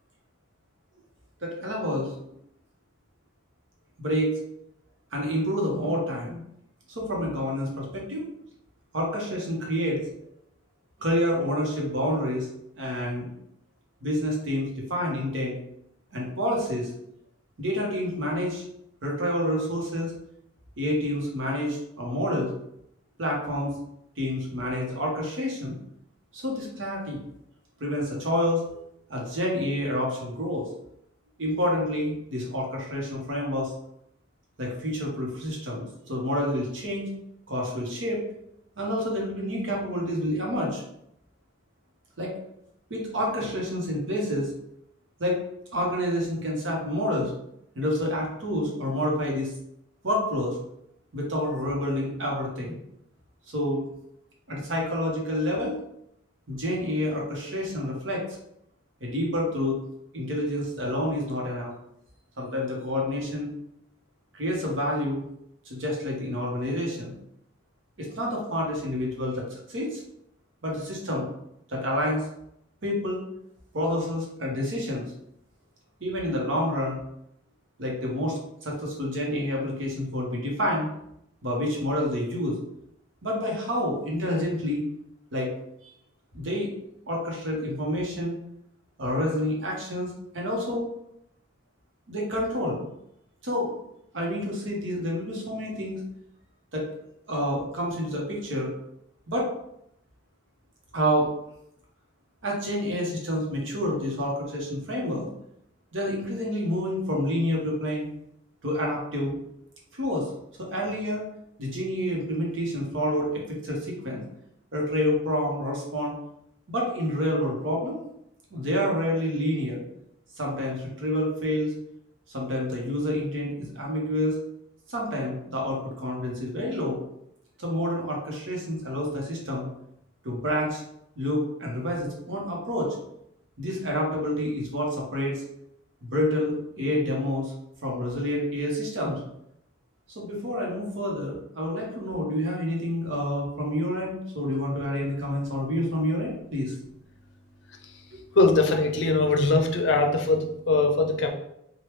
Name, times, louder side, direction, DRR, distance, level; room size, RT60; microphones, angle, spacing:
voice 1, 1.4-2.1 4.0-4.4 5.1-6.4 6.9-8.3 8.9-10.0 11.0-12.5 12.8-13.3 14.0-15.5 16.1-16.9 17.6-18.6 19.0-20.1 20.8-22.5 23.2-23.8 24.2-25.8 26.3-27.2 27.8-28.8 29.1-30.7 31.4-33.7 34.6-37.1 37.5-38.2 38.8-40.8 42.2-42.3 42.9-44.5 45.2-45.4 45.7-47.3 47.7-49.5 50.0-50.6 51.1-52.8 53.5-53.8 54.5-55.8 56.5-58.2 59.0-59.8 60.1-61.7 62.4-63.5 64.3-65.2 65.6-67.1 68.0-70.0 70.6-71.3 71.7-72.3 72.8-73.2 73.7-75.1 76.0-77.0 77.8-80.9 81.4-82.6 83.2-84.8 85.3-85.5 85.8-85.9 86.3-86.7 87.1-88.3 89.0-90.8 92.1-92.8 93.4-93.7 94.1-96.0 96.7-96.9 97.3-98.7 99.3-99.5 100.9-101.3 102.4-105.3 105.9-108.1 108.6-109.4 109.9-110.3 110.6-111.2 111.6-114.2 114.7-116.1 116.7-118.0 118.5-119.8 120.4-121.7 122.3-124.4 124.9-127.0 127.6-129.7 130.2-130.8 131.2-133.0 133.6-135.4 136.0-137.5 137.8-139.2 140.1-146.7, left 1 dB, 75° right, -2 dB, 0.9 m, -28 dB
voice 2, 148.4-151.3, left 3 dB, 65° left, 4 dB, 0.5 m, -21 dB
3.2 x 2.3 x 3.1 m, 0.76 s
head